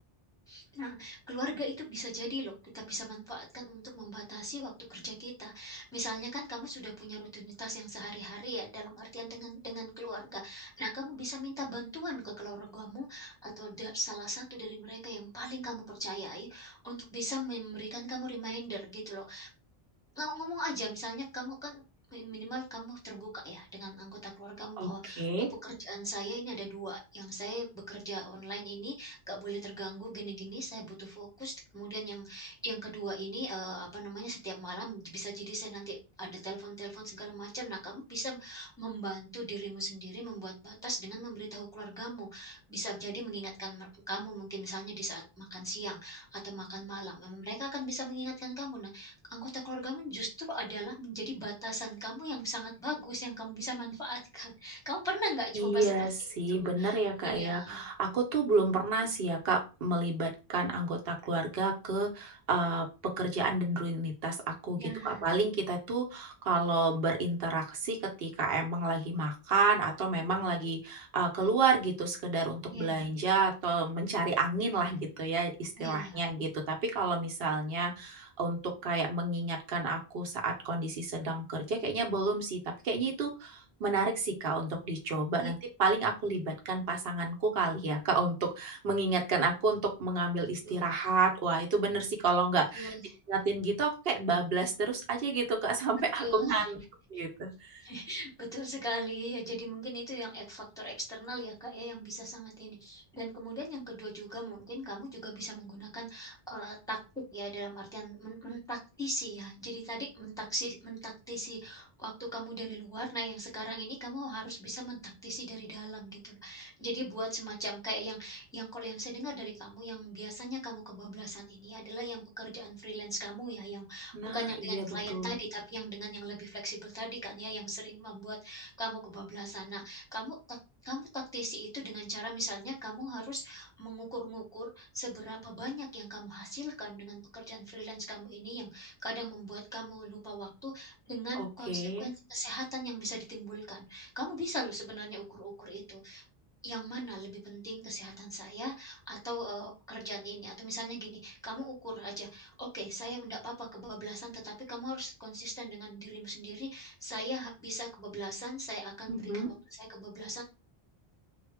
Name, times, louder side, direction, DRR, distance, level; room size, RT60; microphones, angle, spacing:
voice 1, 0.5-19.5 20.2-21.8 22.1-56.1 56.5-57.8 64.7-65.3 72.7-73.2 75.8-76.3 85.4-85.5 90.6-91.1 92.7-93.1 95.9-96.7 97.1-97.2 97.8-130.6 130.8-146.2 146.6-160.4, right 1 dB, 5° left, -1 dB, 0.9 m, -40 dB
voice 2, 24.8-25.5 55.5-92.9 93.3-96.8 97.1-97.8 124.1-124.8 125.1-125.3 141.3-142.1 159.1-159.5, right 3 dB, 70° right, 2 dB, 0.9 m, -30 dB
2.2 x 2.0 x 3.3 m, 0.30 s
omnidirectional pair, 1.0 m